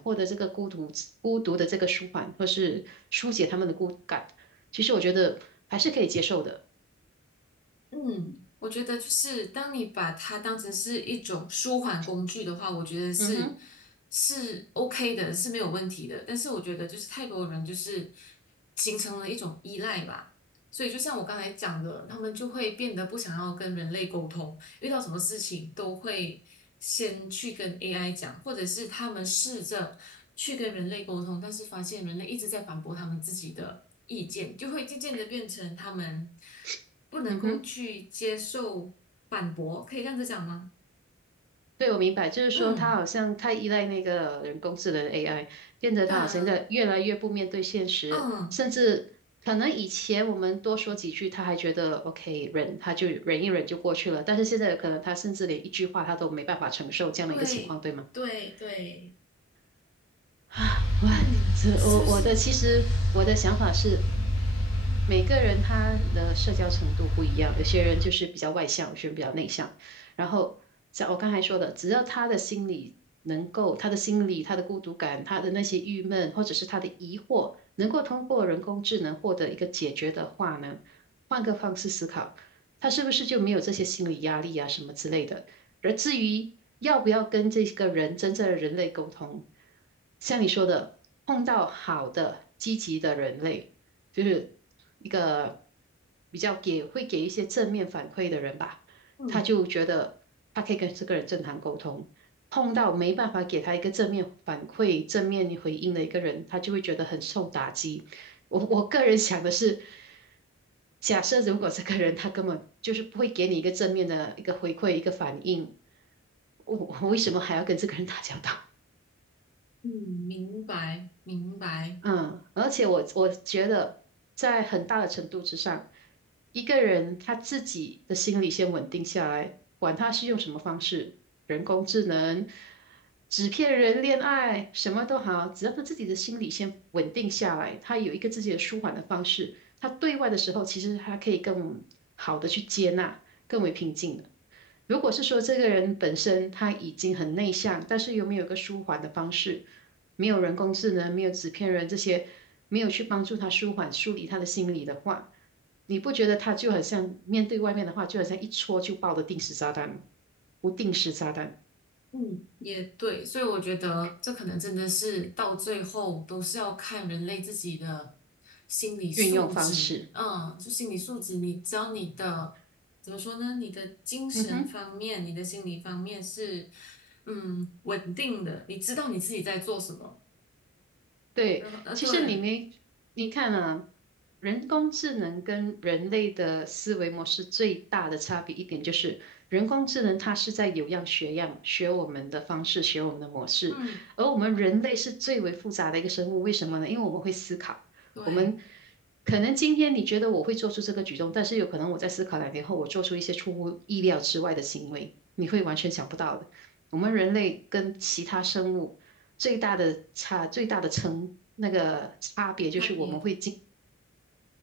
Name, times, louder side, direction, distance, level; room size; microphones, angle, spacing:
voice 1, 0.0-4.2 4.7-5.3 5.7-6.6 13.2-13.5 36.6-36.8 37.3-37.6 41.8-48.2 48.5-49.0 49.4-58.0 60.5-61.3 61.6-62.8 63.1-64.0 65.1-70.5 70.9-72.9 73.2-77.5 77.8-80.8 81.3-82.5 82.8-85.4 85.8-86.4 86.8-89.4 90.2-90.9 91.3-93.6 94.1-94.4 95.1-95.5 96.3-98.8 99.3-100.1 100.7-102.0 102.5-110.2 111.0-115.7 116.7-118.6 122.0-123.9 124.4-125.8 126.5-129.5 129.8-131.1 131.5-132.8 133.3-139.5 140.0-141.8 142.2-143.2 143.5-144.2 144.9-149.8 150.2-152.4 152.7-155.2 155.9-160.0 160.6-161.5 169.2-170.0 174.3-174.7 181.4-182.6 183.2-183.8 184.4-197.7 198.3-198.9 199.3-205.1 205.4-206.7 206.9-208.9 209.4-211.3 211.6-213.5, right 5 dB, 50° right, 0.4 m, -28 dB
voice 2, 7.9-13.5 14.1-18.3 18.8-20.3 20.7-33.8 34.1-36.8 37.1-38.9 39.3-40.7 42.5-42.9 46.1-46.6 48.1-48.6 57.3-57.7 58.1-59.1 61.1-62.4 99.2-99.5 119.8-122.0 162.1-168.1 168.5-172.5 173.0-180.2 181.6-182.4 193.7-194.0 198.2-198.5 212.8-213.2, left 2 dB, 40° left, 0.5 m, -33 dB
sound 1, 60.6-68.1, equal, 70° left, 0.9 m, -25 dB
2.9 x 2.8 x 3.3 m
head